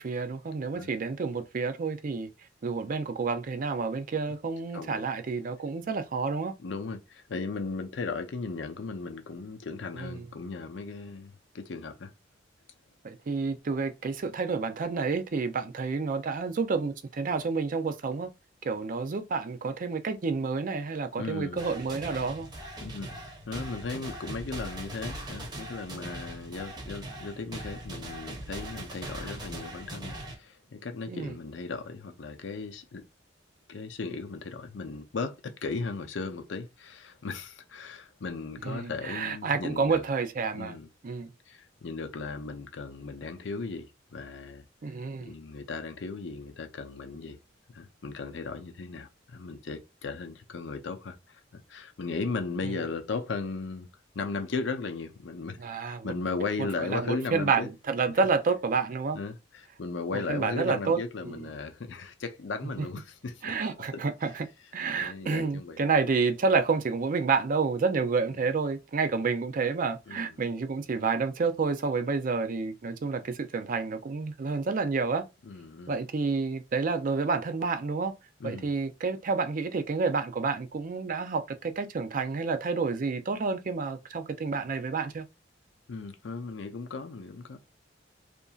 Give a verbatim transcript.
Phía, đúng không? Nếu mà chỉ đến từ một phía thôi thì dù một bên có cố gắng thế nào mà bên kia không trả lại thì nó cũng rất là khó, đúng không? Đúng rồi, tại vì mình mình thay đổi cái nhìn nhận của mình, mình cũng trưởng thành hơn, Ừm. cũng nhờ mấy cái cái trường hợp đó. Vậy thì từ cái cái sự thay đổi bản thân này ấy, thì bạn thấy nó đã giúp được ch thế nào cho mình trong cuộc sống không? Kiểu, nó giúp bạn có thêm cái cách nhìn mới này, hay là có thêm cái Ừm. cơ hội mới nào đó không? Ừm, đó, mình thấy cũng mấy cái lần như thế, đó, mấy cái lần mà giao giao giao tiếp như thế mình thấy mình thay đổi rất là nhiều bản thân. Cái cách nói chuyện Ừm. mình thay đổi hoặc là cái s cái suy nghĩ của mình thay đổi, mình bớt ích kỷ hơn hồi xưa một tí. Mình mình có Ừm, thể ai cũng có nhìn một được thời trẻ mà. ừm, Ừm. nhìn được là mình cần mình đang thiếu cái gì và, Ừm. ừm, người ta đang thiếu cái gì, người ta cần mình cái gì, đó, mình cần thay đổi như thế nào, đó, mình sẽ trở thành con người tốt hơn. Đó, mình nghĩ mình bây giờ Ừm. là tốt hơn năm năm trước rất là nhiều, mình mình À, một mình mà quay một, lại gọi là, quá một khứ năm phiên năm trước bản thật là rất là tốt của bạn, đúng không? đó, mình mà quay Một lại phiên quá bản khứ rất là năm năm tốt, trước là mình, ừm. à, chắc đánh mình luôn. Đấy, dạng giống vậy. Cái này thì chắc là không chỉ có mỗi mình bạn đâu, rất nhiều người cũng thế thôi, ngay cả mình cũng thế mà. Ừm. Mình thì cũng chỉ vài năm trước thôi, so với bây giờ thì nói chung là cái sự trưởng thành nó cũng lớn hơn rất là nhiều á. Ừm, ừm. Vậy thì đấy là đối với bản thân bạn, đúng không? Vậy Ừm. thì cái theo bạn nghĩ thì cái người bạn của bạn cũng đã học được cái cách trưởng thành hay là thay đổi gì tốt hơn khi mà trong cái tình bạn này với bạn chưa? Ừm, ờ, mình nghĩ cũng có, mình nghĩ cũng có.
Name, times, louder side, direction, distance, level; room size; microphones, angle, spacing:
voice 1, 0.0-2.3 2.6-6.5 9.9-10.3 13.0-18.3 18.6-22.5 31.1-31.3 38.6-40.8 41.0-41.3 44.8-45.3 52.6-52.8 55.6-56.1 56.8-59.2 60.1-61.5 63.4-64.5 64.7-75.2 75.9-78.1 78.4-85.2, right 4 dB, 45° right, 0.4 m, -29 dB
voice 2, 4.7-5.0 6.6-12.1 21.2-21.6 22.8-23.1 23.5-33.0 33.7-40.0 40.5-40.9 41.5-44.6 45.2-47.4 47.7-53.9 54.1-55.6 55.8-57.7 59.1-63.5 64.9-65.9 68.3-68.4 70.1-70.4 75.4-76.0 78.4-78.7 85.9-87.6, left 4 dB, 75° left, 0.6 m, -36 dB
sound 1, 21.6-30.4, right 1 dB, 25° right, 0.8 m, -40 dB
2.8 x 2.5 x 2.3 m
head